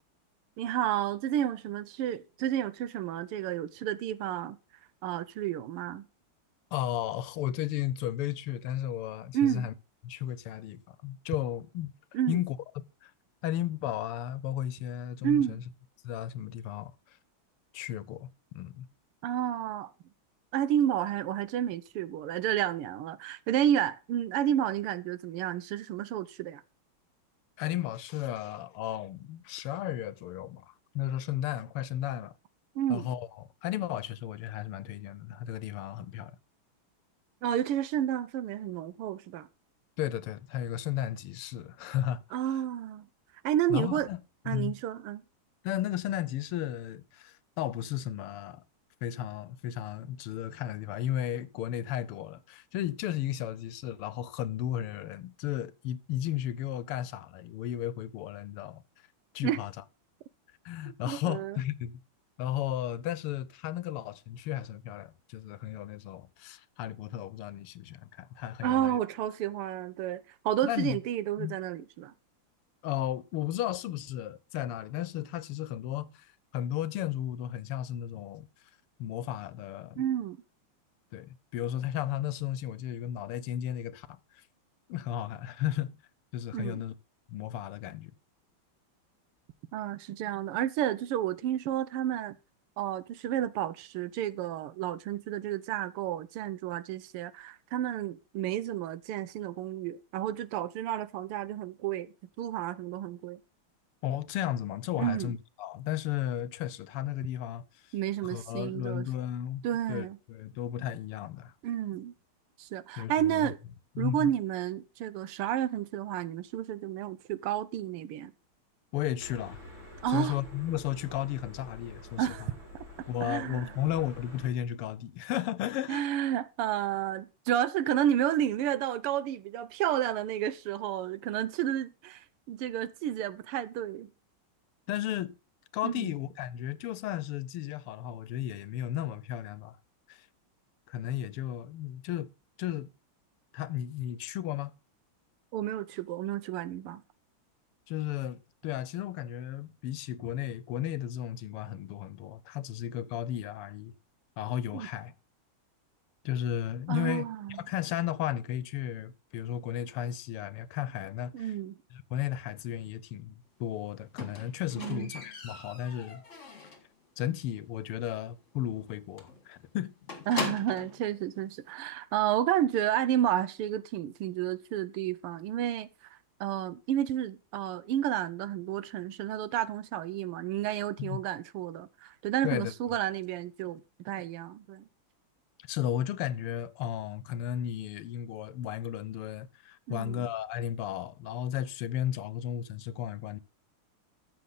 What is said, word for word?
你好，最近有什么去？最近有去什么这个有趣的地方，呃，去旅游吗？哦，我最近准备去，但是我其实还嗯没去过其他地方，就英嗯国、爱丁堡啊，包括一些中部城嗯，市啊，什么地方去过。嗯，哦，爱丁堡还我还真没去过，来这两年了，有点远。嗯，爱丁堡你感觉怎么样？你是什么时候去的呀？爱丁堡是嗯十二月左右吧，那时候圣诞快圣诞了。然嗯，后爱丁堡确实我觉得还是蛮推荐的，它这个地方很漂亮。哦，尤其是圣诞氛围很浓厚，是吧？对的对的，它有一个圣诞集市。啊，哎，那你如果，然后呢，啊，您嗯。说，嗯但那个圣诞集市倒不是什么非常非常值得看的地方，因为国内太多了，就是就是一个小集市，然后很多很多人，这一一进去给我干傻了，我以为回国了，你知道吗？巨夸张。然后对，嗯然后但是它那个老城区还是很漂亮，就是很有那种哈利波特，我不知道你喜不喜欢看，它很有那。啊，我超喜欢，对，好多取景那你地都是在那里，是吧？呃，我不知道是不是在那里，但是它其实很多很多建筑物都很像是那种魔法的。嗯。对，比如说它像它那市中心，我记得有一个脑袋尖尖的一个塔，很好看。就是很有那嗯。种魔法的感觉。嗯，是这样的，而且就是我听说他们，呃，就是为了保持这个老城区的这个架构、建筑啊这些，他们没怎么建新的公寓，然后就导致那儿的房价就很贵，租房啊什么都很贵。哦，这样子吗？这我还真嗯，不知道。但是确实，它那个地方没什么和伦新的，敦，对，对对，都不太一样的。嗯，是。哎，那就是如果嗯，你们这个十二月份去的话，你们是不是就没有去高地那边？我也去了，所以说哦，那个时候去高地很炸裂。说实话，我我红人我就不推荐去高地。呃，主要是可能你没有领略到高地比较漂亮的那个时候，可能去的这个季节不太对。但是高地嗯，我感觉就算是季节好的话，我觉得也没有那么漂亮吧，可能也就就就是他你你去过吗？我没有去过，我没有去过爱丁堡。就是对啊，其实我感觉比起国内国内的这种景观很多很多，它只是一个高地而已，然后有嗯海。就是因为你要啊，看山的话，你可以去，比如说国内川西啊；你要看海，那嗯国内的海资源也挺多的，可能确实不如这嗯，么好，但是整体我觉得不如回国。确实确实，呃，我感觉爱丁堡还是一个挺挺值得去的地方，因为，呃，因为就是呃，英格兰的很多城市它都大同小异嘛，你应该也有挺有感触的，对，但是可能对的。苏格兰那边就不太一样，对，是的，我就感觉，嗯，可能你英国玩一个伦敦，玩个嗯。爱丁堡，然后再随便找个中部城市逛一逛，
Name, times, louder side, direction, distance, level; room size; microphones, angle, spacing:
voice 1, 0.6-4.6 5.0-6.1 9.3-9.7 12.1-12.4 15.2-15.6 19.2-19.9 20.5-26.6 32.7-33.1 37.4-39.5 42.3-43.1 43.4-44.1 44.5-45.2 59.4-59.6 60.9-61.6 68.6-72.1 80.0-80.4 86.5-86.8 89.7-92.4 92.8-103.4 105.0-105.3 107.9-109.0 109.6-110.2 111.6-112.1 112.6-113.6 114.0-118.3 120.0-120.4 122.2-122.5 123.2-123.7 125.9-134.1 135.8-136.1 145.5-147.0 154.7-154.9 156.9-157.7 161.3-161.8 164.8-165.1 170.3-184.8 189.9-190.3, right 11 dB, 85° right, 1.6 m, -31 dB
voice 2, 6.7-9.7 10.0-11.9 12.3-13.1 13.4-15.6 16.0-16.9 17.7-18.9 27.6-32.3 32.9-33.3 33.6-36.4 40.0-42.6 43.7-44.2 44.4-44.7 45.6-48.6 49.0-58.8 59.3-59.7 60.6-62.0 62.4-69.0 70.6-71.0 71.4-71.6 72.8-78.5 79.0-80.0 81.1-84.4 84.9-86.0 86.3-86.9 87.3-88.1 104.0-107.9 108.3-111.5 113.0-113.5 114.0-114.3 118.9-119.6 120.1-122.3 123.1-126.0 134.9-135.4 135.7-139.8 140.1-140.3 140.9-142.3 142.6-142.9 143.5-144.8 147.9-153.9 154.4-155.1 156.2-157.3 157.7-161.5 161.9-166.2 167.2-169.9 181.0-181.2 182.4-182.7 185.7-193.4, left 12 dB, 90° left, 1.7 m, -34 dB
sound 1, 119.2-124.5, left 1 dB, 60° right, 6.4 m, -48 dB
Squeak, 164.2-166.9 167.3-167.7 168.0-168.1 168.4-168.5 168.8-168.9 169.2-171.0 171.9-172.0, left 5 dB, 35° left, 2.0 m, -39 dB
13.5 x 7.0 x 4.0 m
omnidirectional pair, 2.4 m